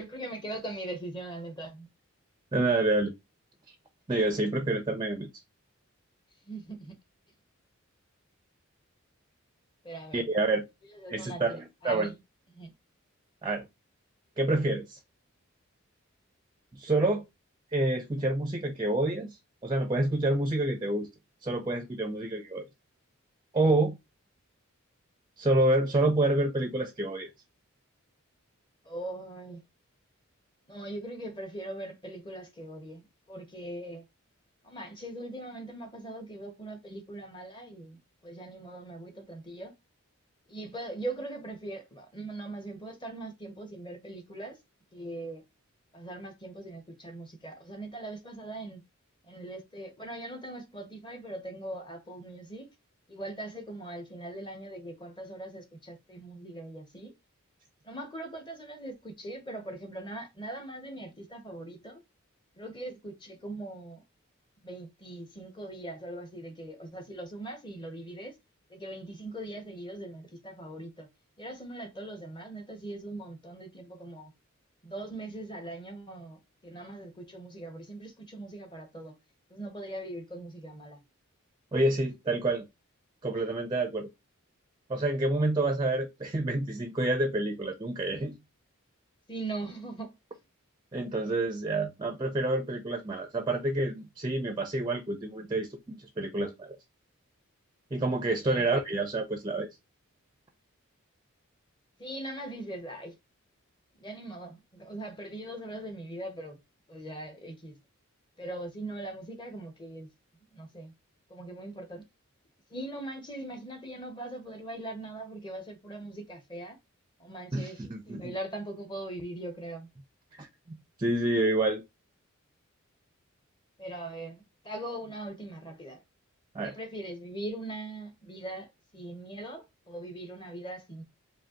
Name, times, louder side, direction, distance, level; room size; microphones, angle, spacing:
voice 1, 0.0-1.9 6.4-6.9 9.8-10.3 10.9-12.2 12.5-12.7 28.8-29.6 30.7-34.1 34.6-39.7 40.5-44.6 44.9-45.4 45.9-48.8 49.2-52.7 53.1-57.1 57.8-62.0 62.6-64.0 64.6-68.4 68.7-71.1 71.4-74.3 74.8-79.2 79.5-81.0 89.3-90.2 98.4-98.7 102.0-103.1 104.0-106.6 106.9-107.8 108.4-110.1 110.5-110.9 111.3-112.0 112.7-116.8 117.2-117.8 118.1-119.9 123.8-126.0 126.6-131.0, right 1 dB, 20° left, 0.8 m, -41 dB
voice 2, 2.5-3.1 3.7-3.8 4.1-5.3 10.1-10.7 11.1-12.1 13.4-13.7 14.4-15.0 16.7-17.2 17.7-19.4 19.6-21.1 21.4-22.7 23.5-24.0 25.4-27.3 81.7-82.7 83.2-84.1 84.9-88.3 90.9-96.8 97.9-99.7 117.5-118.4 120.3-121.8 126.5-126.7, right 2 dB, 20° right, 0.4 m, -28 dB
4.9 x 2.5 x 2.8 m
head